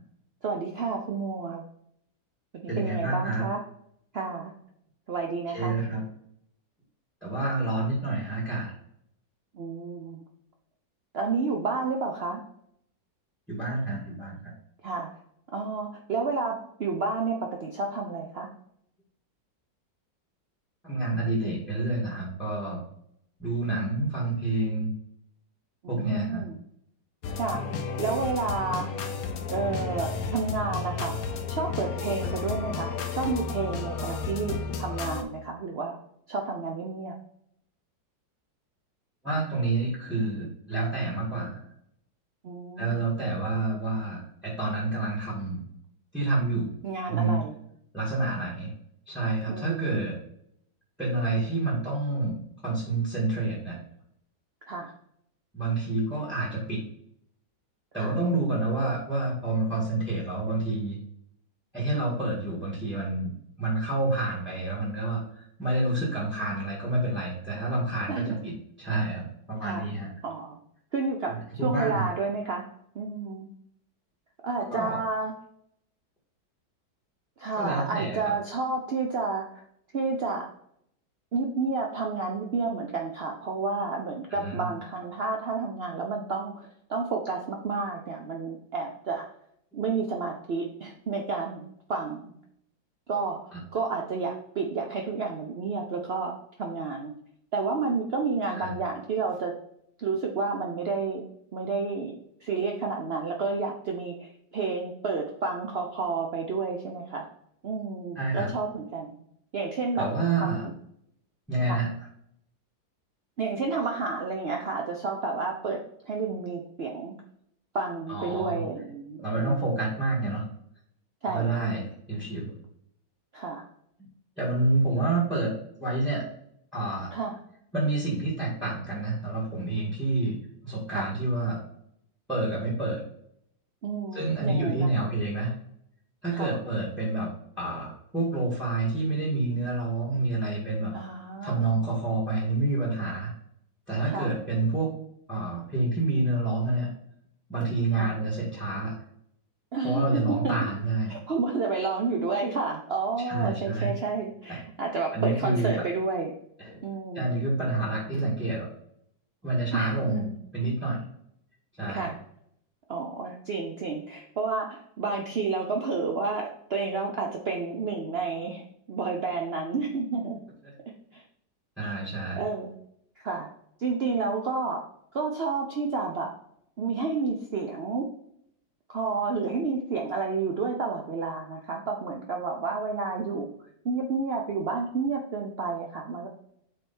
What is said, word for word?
สวัสดีค่ะคุณหมวกวันนี้เป็นยังไงเป็นยังไงบ้างคะบ้างครับค่ะสบายดีโอเคนะคะเลยครับแต่ว่าร้อนนิดหน่อยครับอากาศอืมตอนนี้อยู่บ้านหรือเปล่าคะอยู่บ้านครับอยู่บ้านครับค่ะอ๋อแล้วเวลาอยู่บ้านเนี่ยปกติชอบทำอะไรคะทำงานอดิเรกไปเรื่อยนะครับก็ดูหนังฟังเพลงพอืวกเนี้ยครับมค่ะแล้วเวลาเอ่อทำงานน่ะค่ะชอบเปิดเพลงไปด้วยไหมคะชอบมีเพลงในขณะที่ทำงานไหมคะหรือว่าชอบทำงานเงียบว่าตรงนี้คือแล้วแต่มากกว่าๆอืแล้วมแล้วแต่ว่าว่าไอ้ตอนนั้นกำลังทำที่ทำอยู่เป็นงานอะไรลักษณะไหนใช่ครัอืบถ้าเกิดมเป็นอะไรที่มันต้อง concentrate เนี่ยค่ะบางทีก็อาจจะปิด แต่ว่าต้องค่ะดูก่อนนะว่าว่าพอมันคอนเซนเทรตแล้วบางทีไอ้ที่เราเปิดอยู่บางทีมันมันเข้าผ่านไปแล้วมันก็ไม่ได้รู้สึกรำคาญอะไรก็ไม่เป็นไรแต่ถ้ารำคาญก็จะปิดใช่ครับประมาณค่ะนี้ครับอ๋อขึ้นอยู่กับแล้วคุช่วงเวลาณบ้านด้วยไหมคะอืม อาจก็จะค่ะก็แล้วแต่อาจจะครับชอบที่จะที่จะเงียบๆทำงานเงียบๆเหมือนกันค่ะเพราะว่าเหมือนกัอืบบางคมรั้งถ้าถ้าทำงานแล้วมันต้องต้องโฟกัสมากๆเนี่ยมันแอบจะไม่มีสมาธิในการฟังก็อาก็อาจจะอยากปิดอยากให้ทุกอย่างมันเงียบแล้วก็ทำงานแต่ว่ามันก็มีงานบางอครับย่างที่เราจะรู้สึกว่ามันไม่ได้ไม่ได้ซีเรียสขนาดนั้นแล้วก็อยากจะมีเพลงเปิดฟังคลอๆไปด้วยใช่ไหมคะอืมก็ใช่ครับชอบเหมือนกันอย่างเช่นแบบแต่ว่าทยังำค่ะ ไงนะครับอย่างเช่นทำอาหารอะไรอย่างเงี้ยค่ะอาจจะชอบแบบว่าเปิดให้มันมีเสียงฟังอ๋อไปด้วยอะไรอย่างงี้เราไม่อืมต้องโฟกัสมากไงเนาะใช่ก็ได้ค่ะชิลๆ ค่ะแต่มันผมว่าเปิดไว้เนี่ยอ่าค่ะมันมีสิ่งที่แตกต่างกันนะสำหรับผมเองที่ประสบการณ์ค่ะที่ว่าเปิดกับไม่เปิดอืมซึ่งอันนี้ยังไงคะอยู่ที่แนวเพลงนะถ้าเกิค่ะดเปิดเป็นแบบอ่าพวก Lo-fi ที่ไม่ได้มีเนื้อร้องมีอะไรเป็นแบบอ๋อทำนองคลอๆไปอันนี้ไม่มีปัญหาแต่ถ้าค่ะเกิดเป็นพวกอ่าเพลงที่มีเนื้อร้องอันเนี้ยบางทีงาค่ะ นมันจะเสร็จช้าเพราะว่าเราจะร้องตามใช่ เพราะมัวแต่ไปร้องอยู่ด้วยค่ะอ๋อใใช่ช่ๆๆๆอาจจะแบบอันนี้เปิดคอนเสิร์ตคือแบบ ไปด้วยอืมใช่อันนี้คือปัญหาหลักที่สังเกตแบบมันจะช้าลงไปนิดหน่อยใช่ค่ะ อ๋อจริงๆเพราะว่าบางทีเราก็เผลอว่าตัวเองก็อาจจะเป็นหนึ่งในบอยแบนด์นั้น ใช่เออๆค่ะจริงๆแล้วก็ก็ชอบที่จะแบบมีให้มีเสียงคลอหรือให้มีเสียงอะไรอยู่ด้วยตลอดเวลานะคะแบบเหมือนกับแบบว่าเวลาอยู่เงียบๆอยู่บ้านเงียบเกินไปอะค่ะมันก็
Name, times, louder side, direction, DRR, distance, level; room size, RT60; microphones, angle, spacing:
voice 1, 0.4-1.6 2.5-3.6 4.1-4.5 5.1-5.8 9.5-10.2 11.1-12.4 14.8-15.1 15.5-18.5 25.8-26.6 27.4-27.6 28.0-28.9 29.5-31.1 31.5-36.0 36.3-37.1 42.4-43.0 46.8-47.6 49.5-50.1 54.7-54.9 57.9-58.2 68.1-68.5 69.6-69.9 70.2-70.6 70.9-71.4 71.6-72.6 72.9-73.5 74.4-75.3 77.4-79.6 79.9-80.5 81.3-89.2 89.7-92.3 93.1-97.1 97.5-99.5 100.0-101.2 101.5-102.1 102.4-107.3 107.6-109.1 109.5-110.1 110.4-110.7 111.7-111.8 113.4-115.8 116.0-117.1 117.7-119.6 121.2-121.7 123.3-123.6 127.1-127.4 130.9-131.1 133.8-134.9 136.3-136.6 140.9-141.6 144.1-144.3 147.9-148.2 149.7-150.6 151.1-156.3 156.8-157.3 159.7-160.3 161.9-162.1 162.9-170.4 171.1-171.2 171.8-171.9 172.4-172.7 173.2-173.5 173.8-174.8 175.1-176.3 176.8-178.1 178.9-183.5 183.8-186.3, right 4 dB, 65° right, 1 dB, 0.6 m, -30 dB
voice 2, 2.7-3.5 5.5-6.0 7.2-8.7 13.5-14.5 20.8-22.8 23.4-24.9 25.9-26.5 39.2-41.6 42.8-45.6 46.1-46.7 47.0-47.4 47.9-48.7 49.1-50.2 51.0-53.8 55.5-56.8 57.9-61.0 61.7-68.5 68.8-70.1 71.3-72.1 74.7-75.0 77.6-78.3 84.3-84.7 98.5-98.7 108.2-108.5 110.0-110.7 111.5-111.9 118.1-118.6 119.2-120.4 121.3-121.8 122.1-122.5 124.4-125.5 125.8-126.2 126.7-127.1 127.7-130.4 130.6-131.6 132.3-133.0 134.1-135.5 136.2-137.3 137.6-140.9 141.4-143.3 143.9-144.9 145.3-146.9 147.5-148.9 149.8-151.1 153.3-153.9 154.5-154.6 155.1-155.7 156.6-156.8 157.1-158.7 159.4-160.2 160.5-161.0 161.8-162.1 171.8-172.4, right 2 dB, ahead, -5 dB, 1.9 m, -28 dB
sound 1, 27.2-35.2, left 5 dB, 60° left, 1.1 m, -32 dB
7.7 x 3.4 x 4.3 m, 0.72 s
omnidirectional pair, 2.0 m